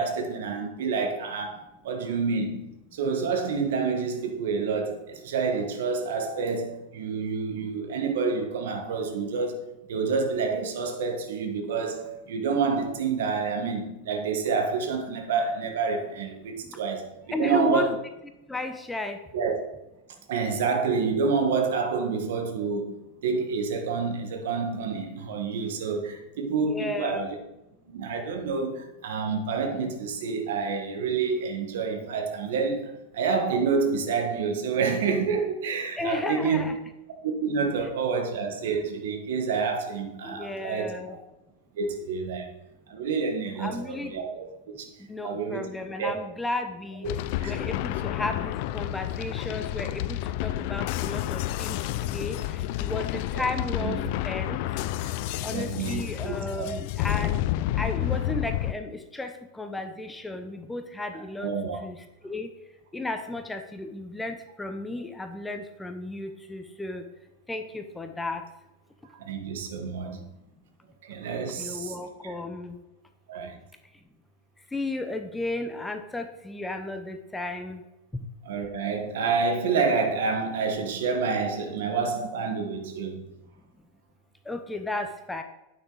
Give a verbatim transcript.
statement and be like, ah, what do you mean? So such thing damages people a lot, especially the trust aspect. You you you anybody you come across, you just they will just be like a suspect to you because you don't want the thing that I mean, like they say, affliction can never never uh, repeat twice. You don't want Once what bitten, twice shy. exactly you don't want what happened before to take a second a second turn on you. So people people Yeah. are I don't know. Um, permit me to say I really enjoy. In fact, I'm learning. I have a note beside me, so I'm taking taking note of all what you have said today. In case I have to uh, apply it Yeah. day to day life. I'm really learning a lot I'm from really your speech. I'll no be able to problem. And I'm prepare. glad we were able to have these conversations. We're able to talk about a lot of things today. It was a time well spent, honestly. Um, and I, it wasn't like um, a stressful conversation. We both had a lot to say. In as much as you, you've learned from me, I've learned from you too. So thank you for that. Thank you so much. Okay, You're let's. welcome. All right. See you again and talk to you another time. All right. I feel like I, um, I should share my my WhatsApp handle with you. Okay, that's fine.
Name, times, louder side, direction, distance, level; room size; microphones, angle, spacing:
voice 1, 0.0-17.9 19.3-19.5 20.3-22.9 23.2-27.4 27.9-36.6 37.2-41.2 41.8-42.5 42.9-44.5 44.8-44.9 45.2-45.7 46.0-46.1 47.0-47.5 53.8-53.9 55.5-56.7 61.4-61.8 69.1-70.2 71.0-71.9 72.2-72.3 73.3-73.6 78.4-83.2, right 5 dB, 75° right, 1.4 m, -28 dB
voice 2, 17.3-18.0 18.5-19.2 26.7-27.3 36.0-36.8 40.2-41.2 43.6-44.2 45.1-47.1 47.4-54.6 55.4-57.4 57.8-61.5 61.8-62.0 62.2-62.5 62.9-67.1 67.5-68.4 71.6-72.8 74.7-77.8 78.1-78.2 84.5-85.4, left 2 dB, 5° left, 0.7 m, -34 dB
sound 1, 47.0-58.7, left 14 dB, 55° left, 0.4 m, -30 dB
10.0 x 6.2 x 4.0 m
supercardioid pair, 140°, 0 cm